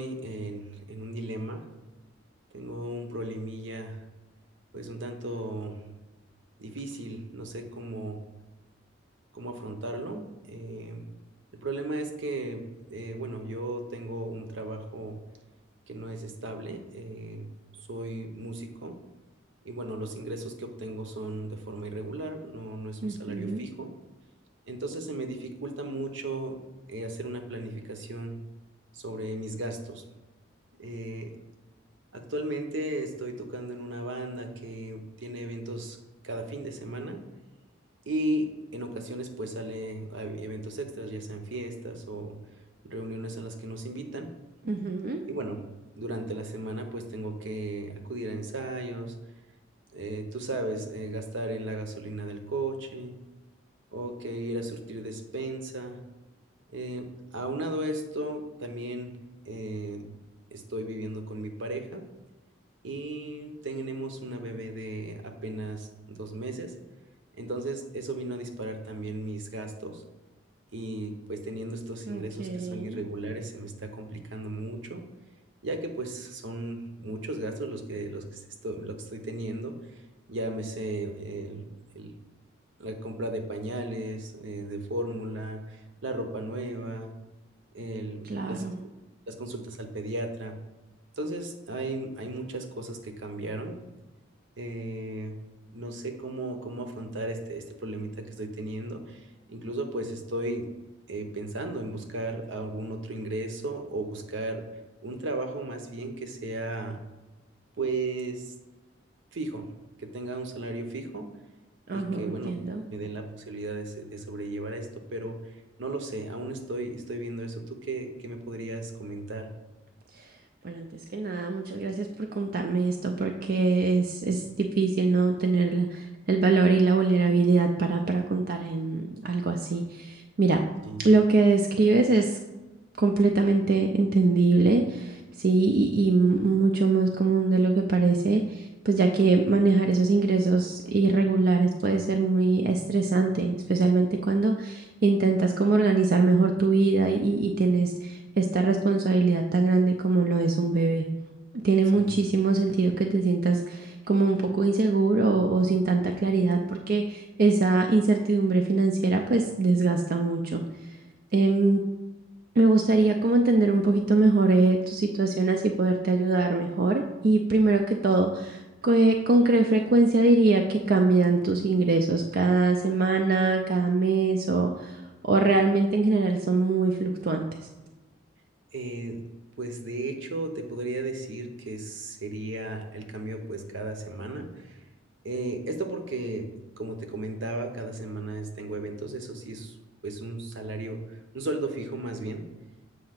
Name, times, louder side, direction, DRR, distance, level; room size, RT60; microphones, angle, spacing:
voice 1, 0.0-1.7 2.5-4.0 4.7-5.8 6.6-8.2 9.3-11.0 11.6-15.2 15.9-17.5 17.8-19.0 19.6-23.9 24.7-26.6 26.9-28.4 28.9-30.0 30.8-31.3 32.1-36.0 36.2-37.2 38.1-42.4 42.8-44.3 45.3-45.6 46.0-49.1 49.9-53.1 53.9-56.0 56.7-59.1 59.5-60.0 60.5-62.1 62.8-66.7 67.4-70.0 70.7-75.1 75.6-78.3 78.6-79.8 80.3-82.1 82.8-87.1 87.7-88.9 89.3-90.6 91.2-93.8 94.6-95.4 95.7-100.7 101.1-104.6 105.0-107.0 107.8-108.5 109.3-109.7 110.0-111.3 111.9-112.6 112.9-119.5 130.8-131.0 151.9-152.2 178.7-179.2 179.6-184.8 185.2-189.8 190.0-192.5, right 2 dB, 75° right, 5 dB, 0.8 m, -35 dB
voice 2, 23.0-23.6 44.7-45.2 72.1-73.0 88.3-88.8 111.9-112.8 120.6-120.9 121.1-130.6 131.0-132.4 133.0-151.1 151.6-160.6 161.3-161.8 162.6-177.4, right 3 dB, 50° right, 3 dB, 0.4 m, -23 dB
7.7 x 2.8 x 5.8 m, 1.1 s
head